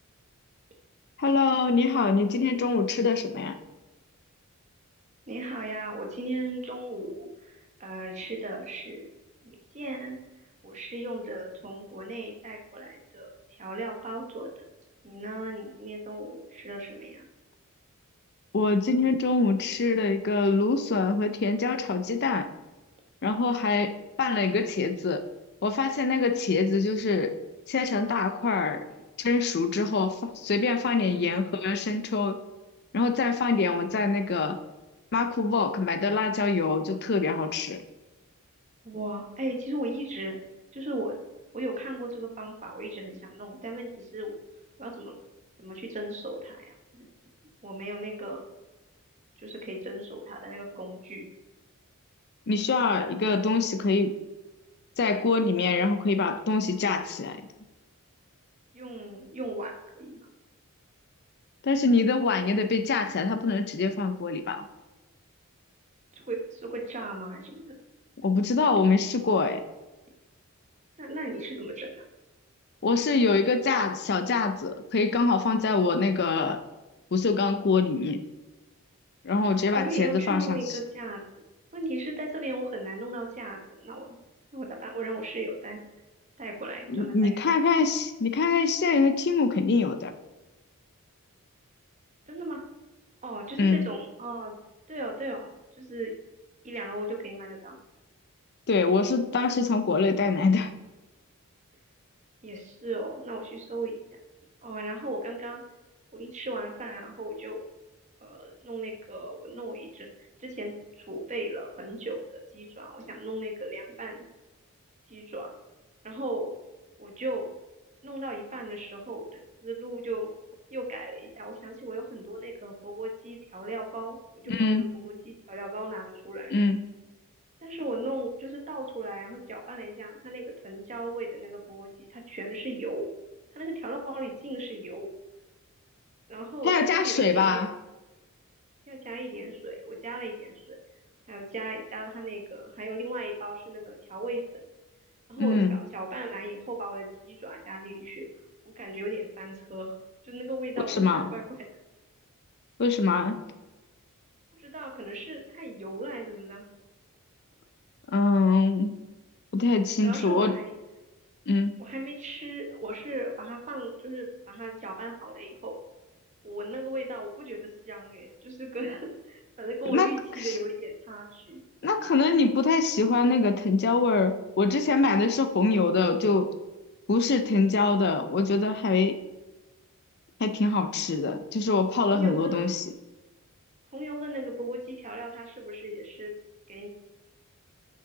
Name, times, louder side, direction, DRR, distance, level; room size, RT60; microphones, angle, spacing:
voice 1, 1.2-3.6 18.5-22.5 23.2-25.2 25.6-27.3 27.7-28.8 29.2-32.4 32.9-34.6 35.1-37.8 52.5-54.1 55.0-57.4 61.6-64.7 68.2-69.6 72.8-76.6 77.1-78.2 79.2-80.6 86.9-90.1 93.6-93.9 98.7-100.7 124.5-124.9 126.5-126.8 136.6-137.7 145.4-145.8 150.9-151.3 152.8-153.4 158.1-159.0 159.5-160.5 161.5-161.8 169.9-170.1 170.4-170.5 171.8-176.5 177.1-179.2 180.4-182.9, left 4 dB, 45° left, 9 dB, 0.5 m, -24 dB
voice 2, 5.3-9.1 9.4-10.2 10.6-14.5 15.0-17.3 28.9-29.0 31.0-31.2 36.9-37.0 38.8-40.4 40.7-41.2 41.5-44.3 44.8-45.2 45.6-47.1 47.6-48.4 49.4-51.3 58.7-60.3 66.1-67.8 71.0-72.0 79.3-81.2 81.7-84.1 84.5-85.8 86.4-87.6 92.3-92.6 93.2-94.6 94.9-96.1 96.6-97.8 102.4-104.0 104.6-105.6 106.1-107.6 108.2-114.2 115.1-115.5 116.0-116.5 117.0-117.5 118.0-120.3 120.7-126.5 127.6-133.1 133.5-135.1 136.3-137.6 138.9-140.8 141.3-144.6 145.3-148.3 148.8-149.9 150.2-151.7 154.6-156.6 160.0-160.6 161.8-165.8 166.4-171.6 182.1-182.7 183.9-186.3 186.7-186.9, right 1 dB, 30° right, 2 dB, 1.1 m, -37 dB
6.3 x 5.5 x 3.8 m, 1.1 s
head